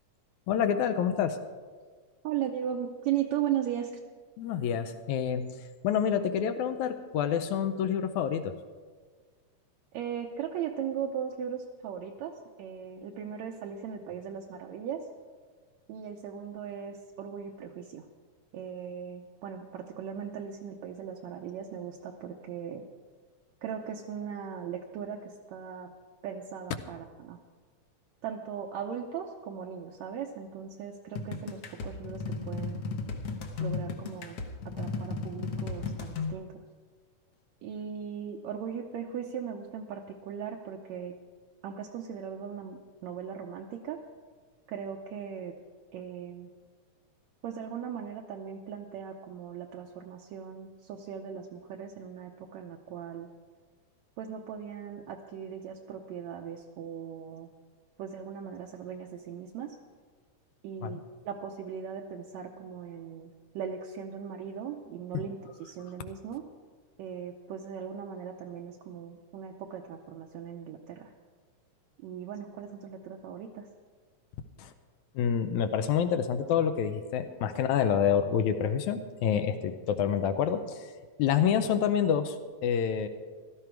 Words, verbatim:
Hola, ¿qué tal? ¿Cómo estás? Hola Diego, bien y tú, buenos días. Buenos días. Eh, bueno, mira, te quería preguntar, ¿cuáles son tus libros favoritos? Eh, creo que yo tengo dos libros favoritos. Eh, el primero es Alicia en el País de las Maravillas y el segundo es Orgullo y Prejuicio. Eh, bueno, particularmente Alicia en el País de las Maravillas me gusta porque creo que es una lectura que está pensada para tanto adultos como niños, ¿sabes? Entonces creo que es de los pocos libros que pueden lograr como atrapar a públicos tan distintos. Y Orgullo y Prejuicio me gusta en particular porque, aunque es considerado una novela romántica, creo que, eh, pues de alguna manera también plantea como la transformación social de las mujeres en una época en la cual, pues no podían adquirir ellas propiedades o, pues de alguna manera ser dueñas de sí mismas y ¿Cuál? la posibilidad de pensar como en la elección de un marido y no la imposición del mismo, eh, pues de alguna manera también es como una época de transformación en Inglaterra. Y bueno, ¿cuáles son tus lecturas favoritas? Mm, me parece muy interesante todo lo que dijiste, más que nada de lo de Orgullo y Prejuicio. Eh, estoy totalmente de acuerdo. Las mías son también dos. Eh,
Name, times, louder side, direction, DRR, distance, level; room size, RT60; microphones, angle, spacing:
voice 1, 0.5-1.4 4.4-5.5 5.8-8.6 60.8-61.0 65.1-65.2 74.6-74.7 75.2-80.8 81.2-82.4 82.6-83.1, left 8 dB, 75° left, 8 dB, 2.0 m, -27 dB
voice 2, 2.2-3.9 9.9-12.3 12.6-15.0 15.9-18.1 18.5-22.9 23.6-25.2 25.5-25.9 26.2-27.4 28.2-32.9 33.6-34.4 34.8-36.5 37.6-41.1 41.6-44.0 44.7-45.5 45.9-46.5 47.4-53.3 54.2-57.5 58.0-59.8 60.6-66.4 67.0-71.1 72.0-73.7, right 8 dB, 75° right, 1 dB, 1.9 m, -38 dB
sound 1, 31.2-36.3, left 4 dB, 60° left, 1.8 m, -35 dB
16.0 x 13.0 x 4.6 m, 1.5 s
omnidirectional pair, 3.6 m